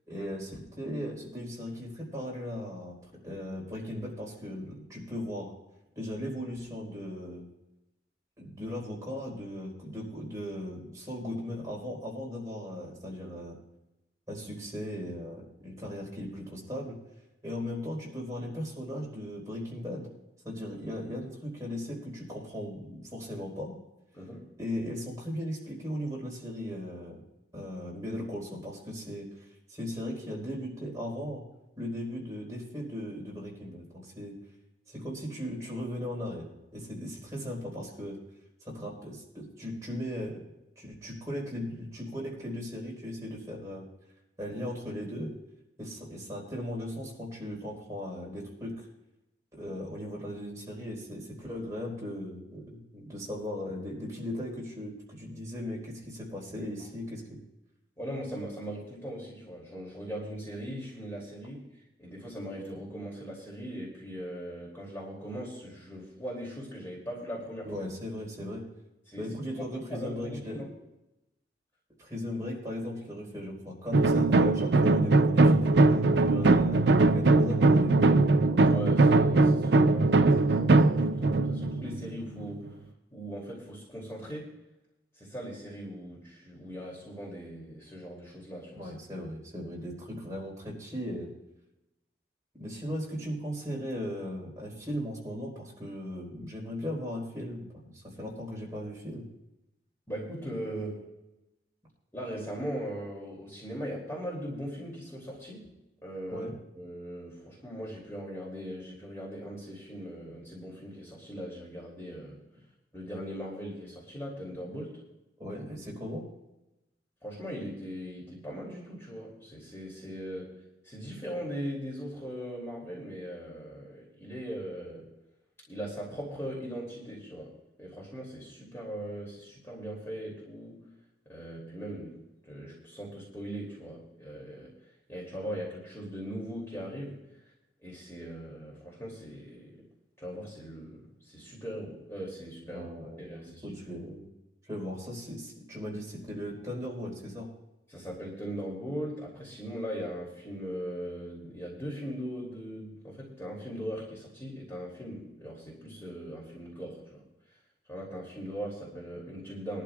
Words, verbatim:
Et euh, c'était, c'était une série qui est très parallèle à euh, Breaking Bad parce que tu peux voir déjà l'évolution de, de l'avocat de, de, de Saul Goodman avant, avant d'avoir, euh, c'est-à-dire euh, un succès et euh, une carrière qui est plutôt stable. Et en même temps, tu peux voir les personnages de Breaking Bad. C'est-à-dire, il y a, il y a des trucs, il y a des scènes que tu comprends forcément pas. Mhm. Et elles sont très bien expliquées au niveau de la série euh, euh, Better Call Saul, parce que c'est c'est une série qui a débuté avant le début de, des faits de, de Breaking Bad. Donc c'est c'est comme si tu, tu revenais en arrière. Et c'est et c'est très sympa parce que ça te rappelle, tu, tu mets, tu, tu connectes les, tu connectes les deux séries, tu essaies de faire euh, un lien entre les deux. Et ça, et ça a tellement de sens quand tu comprends euh, des trucs euh, au niveau de la deuxième série. Et c'est c'est plus agréable de, de savoir euh, des, des petits détails que tu, que tu te disais, mais qu'est-ce qui s'est passé ici? Qu'est-ce que... Voilà, moi, ça m'a- ça m'arrive tout le temps aussi, tu vois. Je, je regarde une série, je finis la série, et des fois, ça m'arrive de recommencer la série, et puis euh, quand je la recommence, je vois des choses que j'avais pas vues la première Ouais, fois. c'est vrai, c'est vrai. C'est Bah c'est écoute, dis-toi que toujours Prison Break, je l'ai- passionnant. Prison Break, par exemple, je l'ai refait, je crois, quatre ou cinq fois chaque fois. On est on est fini de, de, de, Ouais, c'est c'est super, c'est c'est- c'est- c'est plutôt comme ça. Surtout les séries où, faut, où en fait, faut se concentrer. C'est ça les séries où tu, où il y a souvent des, ce genre de choses-là, tu vois. Ouais, c'est vrai, c'est vrai, des trucs vraiment très petits. et- Mais sinon, est-ce que tu me conseillerais euh, un film en ce moment? Parce que j'aimerais bien voir un film. Ça fait longtemps que j'ai pas vu de film. Bah écoute, euh, là récemment, euh, au cinéma, il y a pas mal de bons films qui sont sortis. Euh, Ouais. euh, franchement, moi j'ai pu en regarder, j'ai pu regarder un de ces films, euh, un de ces bons films qui est sorti là. J'ai regardé euh, le dernier Marvel qui est sorti là, Thunderbolt. Ouais, et c'est comment? Franchement, il était, il était pas mal du tout, tu vois. C'est c'est- c'est, euh, c'est différent des, des autres euh, Marvel, mais euh, il est, euh, il a sa propre identité, tu vois. Et franchement, c'est super, euh, c'est super bien fait et tout. Euh, puis même, euh, je- sans te spoiler, tu vois. Euh, il y a- tu vas voir, il y a quelque chose de nouveau qui arrive. Et c'est, euh, franchement, c'est, tu vas voir, c'est le, c'est super-héros. Euh, c'est super-héros. Ah ouais. C'est c'est Écoute, je super. vais, je vais voir ça. c'est- c'est- Tu m'as dit que c'était le Thunderbolt, c'est ça? Ça s'appelle Thunderbolt. Après, sinon, là, il y a un film. euh, Il y a deux films de, de- En fait, t'as un film d'horreur qui est sorti et t'as un film. Alors, c'est plus euh, un film gore, tu vois. Genre là, t'as un film d'horreur qui s'appelle euh, Until Dawn.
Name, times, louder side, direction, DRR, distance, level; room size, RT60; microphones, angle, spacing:
voice 1, 0.1-3.0 3.2-5.5 6.0-7.5 8.4-13.6 14.3-17.0 17.4-20.1 20.4-23.7 24.6-27.2 27.5-31.4 31.8-34.3 34.9-38.2 38.6-40.4 40.8-43.9 44.4-45.3 45.8-48.9 49.5-57.4 67.6-68.6 69.2-70.6 72.0-78.1 88.8-91.3 92.6-99.3 106.3-106.5 115.4-116.2 142.7-144.3 144.6-147.5, left 1 dB, 20° right, -4 dB, 4.3 m, -38 dB
voice 2, 24.1-24.4 56.6-56.7 58.0-67.7 69.1-70.7 78.6-82.7 83.1-84.5 85.1-88.9 100.1-101.1 102.1-105.7 106.0-112.4 112.9-115.0 117.2-120.5 120.8-125.1 125.7-127.5 127.8-130.8 131.3-132.2 132.4-134.7 135.1-137.2 137.8-139.8 140.2-142.8 143.2-143.6 147.9-157.2 157.9-159.8, equal, 15° left, -4 dB, 2.8 m, -40 dB
sound 1, 73.9-82.7, right 3 dB, 70° right, 0.5 m, -21 dB
22.0 x 12.0 x 2.4 m, 0.94 s
head